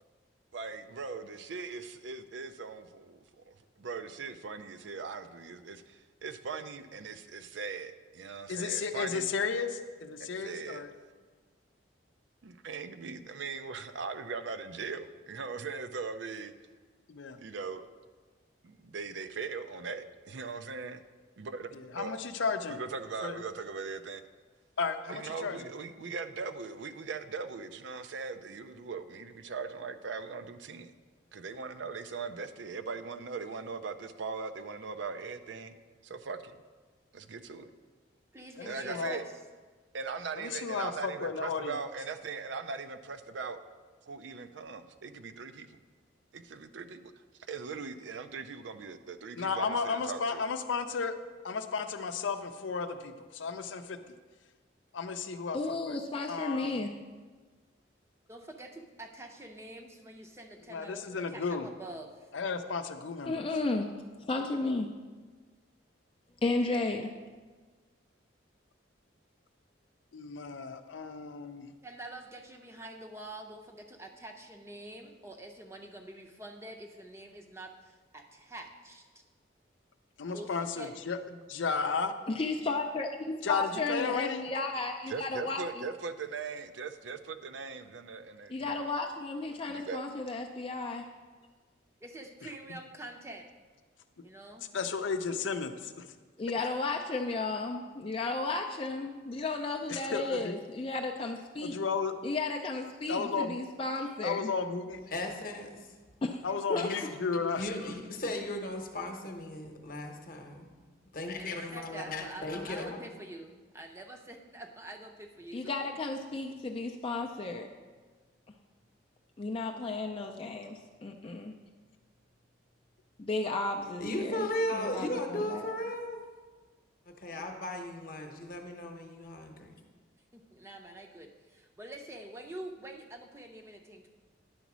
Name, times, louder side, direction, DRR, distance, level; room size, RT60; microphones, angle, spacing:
voice 1, 0.5-9.2 10.2-10.8 12.4-16.5 17.4-17.8 18.6-21.0 21.4-22.1 22.7-24.2 25.1-30.9 31.3-35.7 36.0-36.6 37.1-37.7 38.7-39.2 39.9-43.6 44.1-45.8 46.3-47.1 47.5-50.4 85.1-88.9 89.7-90.1, right 4 dB, 75° right, 10 dB, 0.5 m, -40 dB
voice 2, 8.5-10.9 17.1-17.4 21.7-22.8 23.2-23.4 24.8-25.6 38.6-39.2 40.4-41.8 49.4-51.1 51.4-54.0 54.9-56.0 56.3-56.9 60.7-61.7 62.3-63.3 70.1-71.7 80.2-81.2 81.5-82.1 83.4-84.5 94.7-96.0 99.9-100.5 101.6-102.1 103.1-103.5 104.2-105.0 106.4-107.7, left 5 dB, 80° left, 8 dB, 0.5 m, -33 dB
voice 3, 38.3-39.2 58.3-62.3 71.8-79.1 80.3-80.9 83.5-83.7 92.0-93.5 94.2-94.7 96.5-96.8 106.5-107.1 111.2-115.9 127.3-127.6 130.3-134.1, right 1 dB, 15° right, 2 dB, 0.6 m, -46 dB
voice 4, 55.5-56.9 63.3-63.9 64.2-64.9 66.4-67.1 82.3-85.9 88.5-91.0 96.4-101.8 102.2-104.5 106.2-106.4 106.7-107.1 115.5-117.7 119.4-121.5 123.2-124.5 124.7-125.7, left 3 dB, 30° left, 3 dB, 0.4 m, -33 dB
voice 5, 105.1-105.8 106.8-107.1 107.5-110.7 111.1-113.0 124.0-126.2 127.2-129.7, left 1 dB, 45° left, 4 dB, 0.9 m, -36 dB
10.5 x 4.0 x 6.1 m, 1.4 s
head